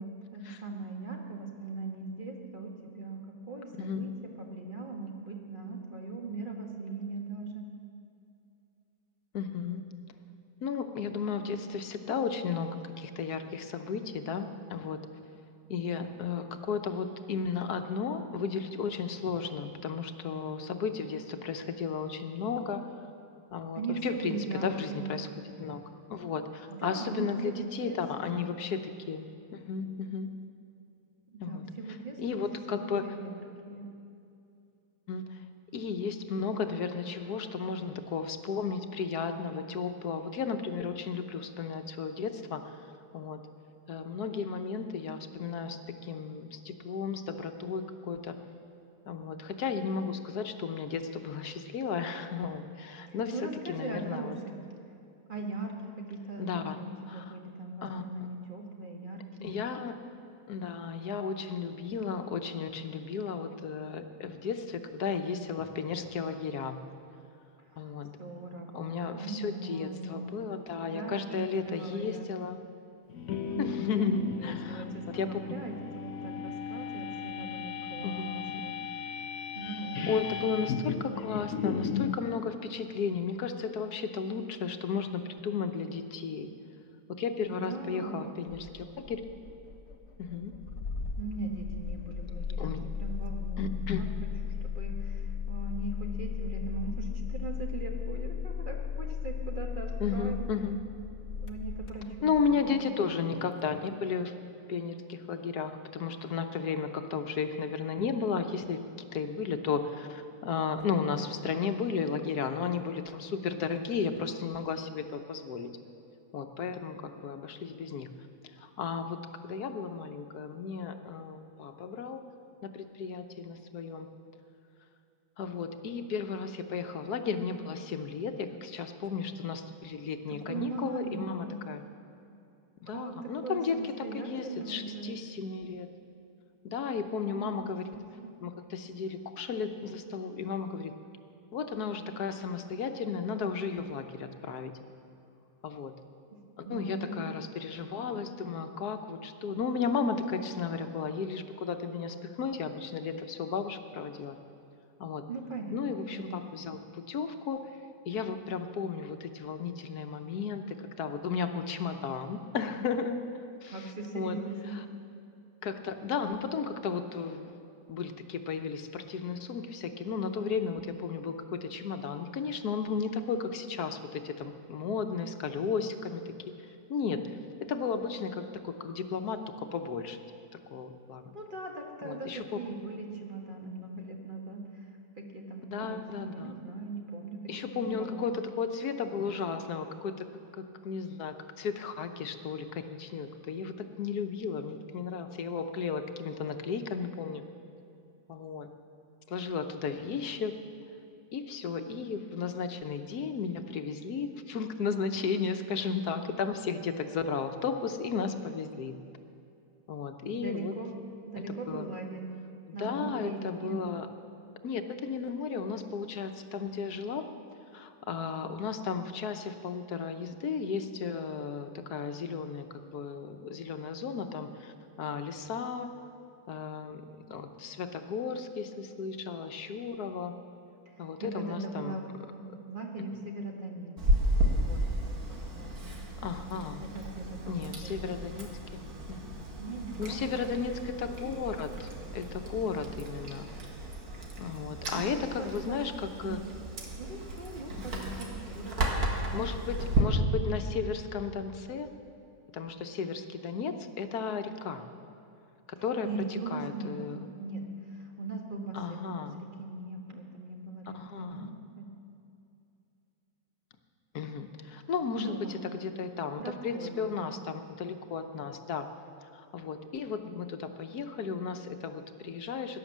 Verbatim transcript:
Это самое яркое воспоминание из детства у тебя. Какое Мгм. событие повлияло, может быть, на твое мировоззрение даже? Мгм. Ну, я думаю, в детстве всегда очень много каких-то ярких событий, да, вот. И, э, какое-то вот именно одно выделить очень сложно, потому что событий в детстве происходило очень много. А, вот. Они Вообще, в все были принципе, да, в жизни яркие. происходит много. Вот. А Да, особенно для всего детей, да, они детства. вообще такие. Мгм, мгм. Да, Вот. всего И детства вот все как бы были яркие. М. И есть много, наверно, чего, что можно такого вспомнить приятного, теплого. Вот я, например, очень люблю вспоминать свое детство. Вот. Э, многие моменты я вспоминаю с таким, с теплом, с добротой какой-то. Вот. Хотя я не могу сказать, что у меня детство было счастливое, вот. Но Ну, все-таки, расскажи о наверно, вот хороших, о ярких каких-то, да. какие у тебя были там А, воспоминания теплые, яркие. я, да, я очень любила, очень-очень любила вот, э, в детстве, когда я ездила в пионерские лагеря. Вот. У Здорово, меня все детство понимаю. было, да, я каждое Яркие лето истории. ездила. Весело, Вот честно я помню. говоря, и ты так рассказываешь, всегда думаю, Мгм. классно. Ну-ну. Ой, это было настолько классно, настолько много впечатлений. Мне кажется, это вообще это лучшее, что можно придумать для детей. Вот я первый раз Да, поехала в вот пионерский лагерь. Мгм. у меня дети не были в У лагерях, меня я прям волнуюсь. Так хочу, чтобы а, они хоть этим летом, им уже четырнадцать лет будет, как бы так хочется их куда-то Мгм, отправить, мгм. чтобы они это Ну, у меня дети прочувствовали. тоже никогда не были в пионерских лагерях, потому что в наше время как-то уже их, наверное, не было. А если какие-то и были, то А, ну, у нас в стране были лагеря, но они были там супер дорогие, я просто не могла себе этого позволить. Вот, поэтому как бы обошлись без них. А вот когда я была маленькая, мне а, папа брал на предприятии на своем. А Вот, и первый раз я поехала в лагерь, мне было семь лет, я как сейчас помню, что наступили летние Какой каникулы, и мама маленький. такая, да, Как ты ну там детки так и ездят с шести самостоятельно уже. семи лет. Да, и помню, мама говорит, Ничего себе. мы как-то сидели, кушали за столом, и мама говорит, вот она уже такая самостоятельная, надо уже ее в лагерь отправить. А Вот. Ну, я такая Молодец. распереживалась, думаю, а как, вот что. Ну, у меня мама такая, честно говоря, была, ей лишь бы куда-то меня спихнуть, я обычно лето все у бабушек проводила. А Вот. Ну, Ну и, в общем, понятно. папа взял путевку, и я вот прям помню вот эти волнительные моменты, когда вот у меня был чемодан. Как все Вот. серьезно. Как-то, да, но потом как-то вот э, были такие, появились спортивные сумки всякие. Ну, на то время, вот я помню, был какой-то чемодан. И, конечно, он был не такой, как сейчас, вот эти там модные, с колесиками такие. Нет, это был обычный, как такой, как дипломат, только побольше, типа такого плана. Ну да, так Вот, тогда еще такие и помню. были чемоданы много лет назад. Какие там Да, да, колесики, не да. знаю, не помню Еще таких помню, он чемоданов. какого-то такого цвета был ужасного, какой-то, как, как, не знаю, как цвет хаки, что ли, коричневый какой-то. Я его так не любила, мне так не нравился. Я его обклеила какими-то наклейками, помню. Вот. Сложила туда вещи, и все. И в назначенный день меня привезли в пункт назначения, скажем так, и там всех деток забрал автобус, и нас повезли. Вот. И вот Далеко? это Далеко был было. лагерь? На Да, море это или... было. Нет, это не на море. У нас, получается, там, где я жила, а, у нас там в часе, в полутора езды есть э, такая зеленая, как бы зеленая зона, там а, леса, а, вот, Святогорск, если слышала, Щурово. Вот это у Вот-вот нас это там. было в лагере в Мгм. Северодонецке, вот. Ага. Это где-то там Не, в находится. Северодонецке. Мгм. Не, не в Ну, лагере. Северодонецк это город. Это город именно. Вот. А это как бы, знаешь, как, э, Ну-ну-ну, подскажи. может быть, может быть, на Северском Донце, потому что Северский Донец– это река, которая протекает. Серьезно? э, Нет, у нас был бассейн, у нас Ага, реки не было, там не было реки. ага. Э, Мгм. Ну, может быть, это Вот, где-то и там. Это, в такой принципе, у нас лагерь. там недалеко от нас, да. Вот. И вот мы туда поехали. У нас это вот приезжаешь,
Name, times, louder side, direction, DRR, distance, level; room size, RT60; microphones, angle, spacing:
voice 1, 0.0-7.7 23.7-25.4 26.7-28.0 28.2-28.4 31.3-32.4 32.7-33.4 33.7-33.9 53.3-54.5 55.3-59.6 67.7-67.9 68.2-70.3 70.8-72.3 73.4-78.7 79.5-80.1 80.8-81.4 87.5-88.3 91.2-92.7 93.0-100.4 101.4-102.9 130.3-131.6 132.9-135.2 137.3-137.5 137.9-138.3 146.3-146.4 146.6-147.3 155.3-155.8 156.1-156.3 163.7-164.8 181.3-184.7 185.2-188.3 210.3-210.9 211.2-212.2 212.7-213.8 231.2-234.0 234.2-234.3 234.6-235.7 236.8-238.1 239.6-240.3 244.9-245.8 246.2-246.5 247.0-249.7 256.0-259.3 259.6-261.9 265.2-265.8 266.4-267.3, right 3 dB, 35° right, 1 dB, 1.7 m, -39 dB
voice 2, 9.3-9.8 10.6-12.7 13.0-15.0 15.7-22.8 23.5-25.3 25.6-25.8 26.1-28.8 29.1-29.3 29.5-30.3 31.4-31.6 32.2-33.0 35.1-35.4 35.7-42.8 43.1-43.4 43.9-48.3 49.1-54.4 56.4-56.8 57.1-57.3 57.8-58.0 59.4-60.0 60.5-66.8 67.8-68.1 68.7-72.6 73.6-74.8 75.1-75.4 78.0-78.6 80.1-86.5 87.2-89.2 90.2-90.5 92.6-92.8 93.6-94.1 100.0-100.8 102.2-104.3 104.7-115.7 116.3-118.1 118.6-119.2 119.4-122.2 122.6-124.1 125.4-131.8 132.8-135.9 136.6-137.9 138.4-140.9 141.5-144.7 145.6-145.9 146.6-154.4 155.0-155.2 155.7-157.6 158.0-163.2 163.6-164.4 164.7-164.8 165.6-167.6 167.9-177.2 177.7-180.2 180.7-181.3 182.0-182.4 185.7-186.5 187.5-190.3 190.5-197.4 198.3-198.7 199.3-200.5 201.3-208.9 209.9-210.7 211.5-211.9 212.7-214.1 214.6-217.2 217.7-225.9 226.5-227.0 227.3-230.3 231.0-232.0 232.5-232.6 236.2-236.8 237.5-238.8 239.1-239.3 240.0-243.5 244.4-246.4 247.8-248.2 249.1-251.9 252.5-254.8 255.8-257.3 258.7-259.4 260.9-261.5 264.1-268.9 269.3-272.8, left 6 dB, 90° left, 7 dB, 1.5 m, -34 dB
sound 1, 73.1-82.2, left 8 dB, 70° left, 1.1 m, -36 dB
Engine starting, 88.5-102.6, left 6 dB, 50° left, 1.2 m, -36 dB
Chewing mastication, 234.0-250.0, right 1 dB, 75° right, 2.3 m, -33 dB
17.0 x 11.5 x 7.4 m, 2.6 s
omnidirectional pair, 1.6 m